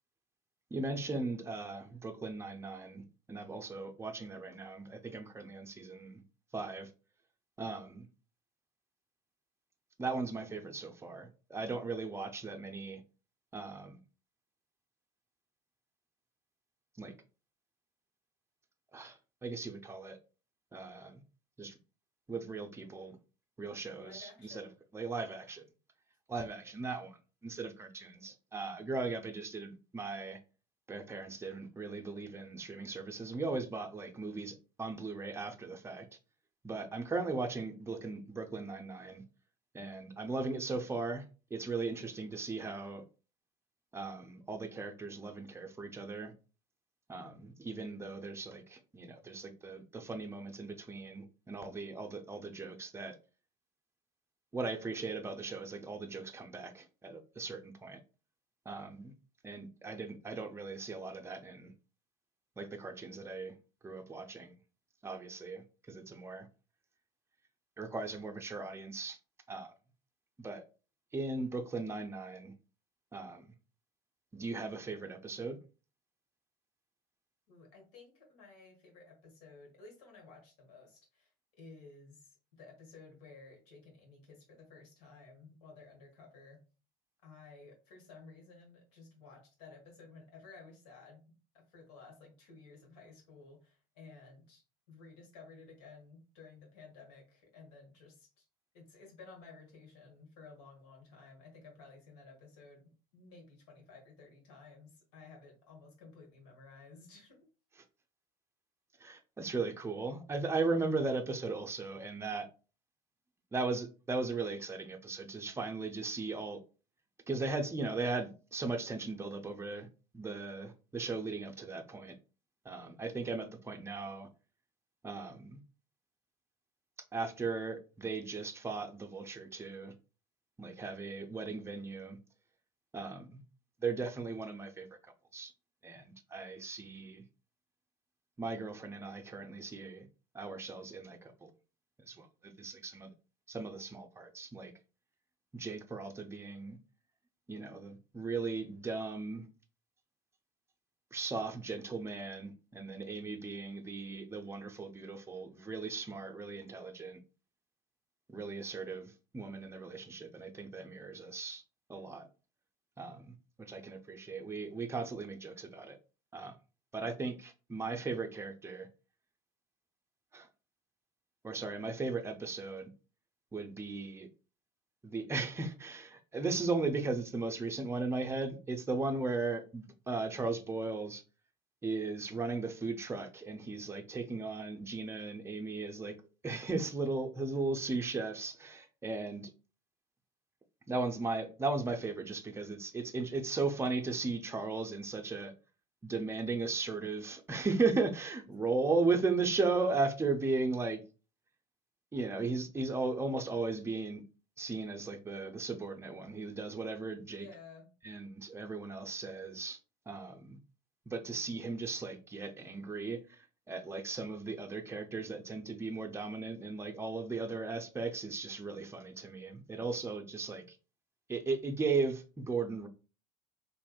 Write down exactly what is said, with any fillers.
You mentioned uh, Brooklyn Nine-Nine, and I'm also watching that right now. I think I'm currently on season five. Um, that one's my favorite so far. I don't really watch that many um, like I guess you would call it uh, just with real people, real Live shows instead of action? like live action, live action. That one instead of cartoons. Uh, growing up, I just didn't. My pa- parents didn't really believe in streaming services. We always bought like movies on Blu-ray after the fact. But I'm currently watching Brooklyn Brooklyn Nine-Nine, and I'm loving it so far. It's really interesting to see how um, all the characters love and care for each other, um, even though there's like you know there's like the the funny moments in between and all the all the all the jokes that what I appreciate about the show is like all the jokes come back at a, a certain point. Um, and I didn't I don't really see a lot of that in like the cartoons that I grew up watching, obviously, because it's a more it requires a more mature audience. Uh, but in Brooklyn Nine-Nine, um, do you have a favorite episode? Ooh, I think my favorite episode, at least the one I watched the most, is the episode where Jake and Amy kiss for the first time while they're undercover. I, for some reason, just watched that episode whenever I was sad for the last like two years of high school and rediscovered it again during the pandemic. And then just it's it's been on my rotation for a long, long time. I think I've probably seen that episode maybe twenty-five or thirty times. I have it almost completely memorized. That's really cool. I I remember that episode also, and that that was that was a really exciting episode to just finally just see all because they had you know they had so much tension build up over the the show leading up to that point. Um, I think I'm at the point now um, after they just fought the Vulture to like have a wedding venue. Um, they're definitely one of my favorite couples, and I see my girlfriend and I currently see ourselves in that couple as well. It's like some of some of the small parts, like Jake Peralta being, you know, the really dumb, soft, gentle man, and then Amy being the the wonderful, beautiful, really smart, really intelligent, really assertive woman in the relationship. And I think that mirrors us a lot, um, which I can appreciate. We we constantly make jokes about it. Um, but I think my favorite character, or sorry, my favorite episode would be the this is only because it's the most recent one in my head. It's the one where uh, Charles Boyles is running the food truck and he's like taking on Gina and Amy as like his little his little sous chefs, and that one's my that one's my favorite just because it's it's it's so funny to see Charles in such a demanding, assertive role within the show after being like you know he's he's al almost always being seen as like the the subordinate one. He does whatever Jake Yeah. and everyone else says. Um, but to see him just like get angry at like some of the other characters that tend to be more dominant in like all of the other aspects is just really funny to me. It also just like it, it, it gave Gordon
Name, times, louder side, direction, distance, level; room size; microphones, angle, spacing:
voice 1, 0.7-6.2 6.5-6.9 7.6-8.0 10.0-13.0 13.5-14.0 17.0-17.1 18.9-20.2 20.7-21.2 21.6-21.8 22.3-23.2 23.6-24.7 24.9-25.6 26.3-27.1 27.4-30.4 30.9-36.1 36.6-39.2 39.7-41.2 41.5-43.0 43.9-46.3 47.1-53.2 54.5-58.0 58.7-59.1 59.4-61.7 62.6-63.5 63.8-64.6 65.0-66.5 67.8-69.2 69.5-69.7 70.4-70.6 71.1-72.5 73.1-73.5 74.3-75.6 109.0-112.5 113.5-116.6 117.3-119.9 120.1-122.2 122.6-124.3 125.0-125.6 127.1-129.9 130.6-132.2 132.9-133.4 133.8-134.9 135.3-135.5 135.8-137.2 138.4-140.1 140.3-141.5 142.1-143.1 143.5-144.7 145.5-146.8 147.5-149.5 151.1-157.2 158.3-161.6 161.9-162.3 163.0-166.0 166.3-166.6 166.9-168.9 170.3-170.5 171.4-172.9 173.5-174.3 175.0-181.2 181.8-186.2 186.4-189.5 190.9-195.5 196.0-201.0 202.1-204.2 204.6-207.5 208.0-209.8 210.1-210.6 211.1-220.8 221.3-222.9, right 3 dB, 15° right, 0.5 m, -37 dB
voice 2, 24.0-24.7 77.5-86.6 87.2-98.4 98.7-107.4 207.3-207.9, left 4 dB, 70° left, 1.3 m, -55 dB
3.3 x 2.6 x 2.2 m
hypercardioid pair, 65°, 21 cm